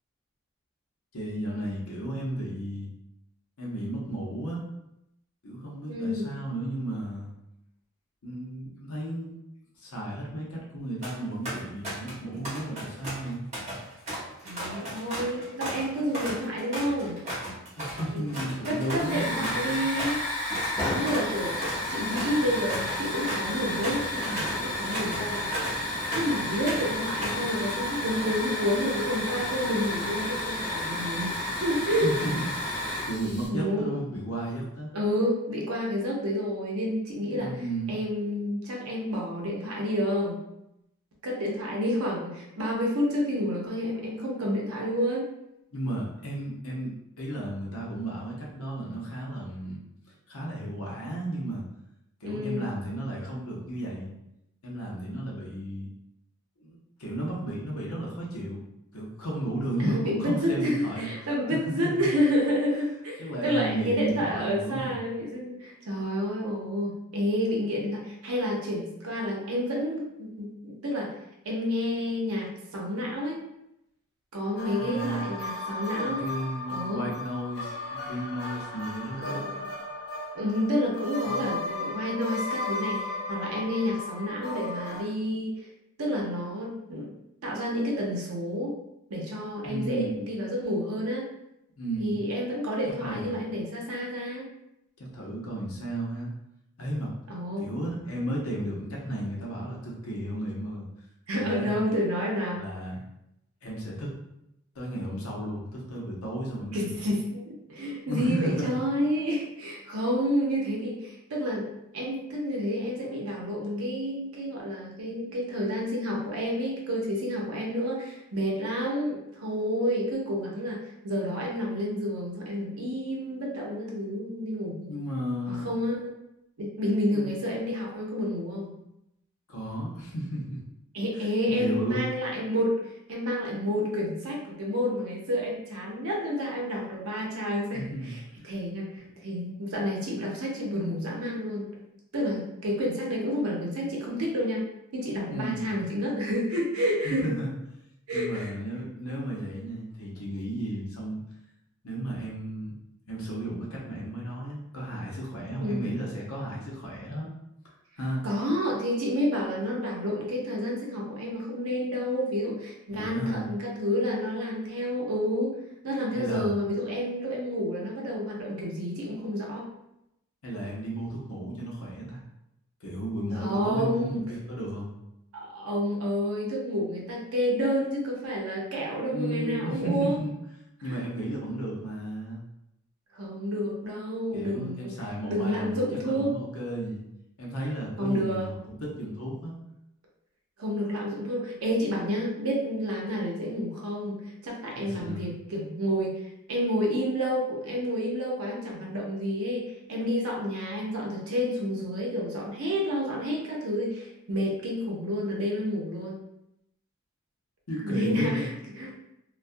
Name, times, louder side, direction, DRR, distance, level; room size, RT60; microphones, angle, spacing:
voice 1, 1.1-2.9 3.6-4.6 5.4-7.3 8.2-9.3 9.8-13.5 17.8-19.9 32.0-32.3 33.1-34.9 37.4-38.0 45.7-49.8 50.3-51.6 52.2-54.1 54.6-55.9 56.6-58.6 58.9-61.1 61.5-62.1 63.2-65.0 74.8-75.3 76.0-79.4 81.2-81.4 89.6-90.1 91.8-92.2 93.0-93.4 95.0-96.3 96.8-97.1 97.6-100.9 101.3-101.8 102.6-103.0 103.6-104.1 104.7-107.1 108.1-108.7 124.9-125.7 127.1-127.3 129.5-130.6 131.2-132.1 137.7-138.1 145.3-145.8 147.0-147.5 148.1-151.2 151.8-152.7 153.1-157.3 158.0-158.2 162.9-163.5 166.1-166.5 170.4-172.2 172.8-174.9 179.1-180.3 180.8-182.4 184.3-187.0 187.4-188.5 188.8-189.5 194.8-195.2 207.7-208.4, right 1 dB, 85° left, -3 dB, 0.7 m, -33 dB
voice 2, 5.9-6.3 14.4-17.2 18.1-18.4 18.7-20.2 20.9-21.6 21.9-25.7 26.1-31.3 31.6-32.1 32.9-33.1 33.5-34.0 34.9-37.6 37.9-40.4 41.2-45.3 52.2-52.7 59.8-71.2 71.4-73.4 74.3-76.2 76.7-77.0 79.2-79.7 80.3-85.7 86.0-87.2 87.4-88.7 89.1-91.3 92.0-94.5 97.3-97.7 101.3-102.6 106.7-124.9 125.5-126.1 126.6-128.7 130.9-144.6 144.9-147.3 148.1-148.5 155.6-155.9 158.2-169.7 173.4-174.2 175.3-180.1 180.8-181.0 183.1-184.9 185.3-186.4 188.0-188.5 190.6-196.2 196.5-206.2 207.8-209.0, equal, 85° right, -2 dB, 0.7 m, -29 dB
sound 1, 10.8-11.2 11.5-12.2 12.4-20.2 20.5-20.7 21.0-26.4 26.7-27.5, right 1 dB, 30° right, 0.8 m, -36 dB
Hiss / Fire, 19.0-33.5, left 1 dB, 20° left, 0.8 m, -32 dB
sound 2, 74.5-85.0, left 2 dB, 45° left, 0.4 m, -35 dB
2.3 x 2.2 x 2.5 m, 0.83 s
head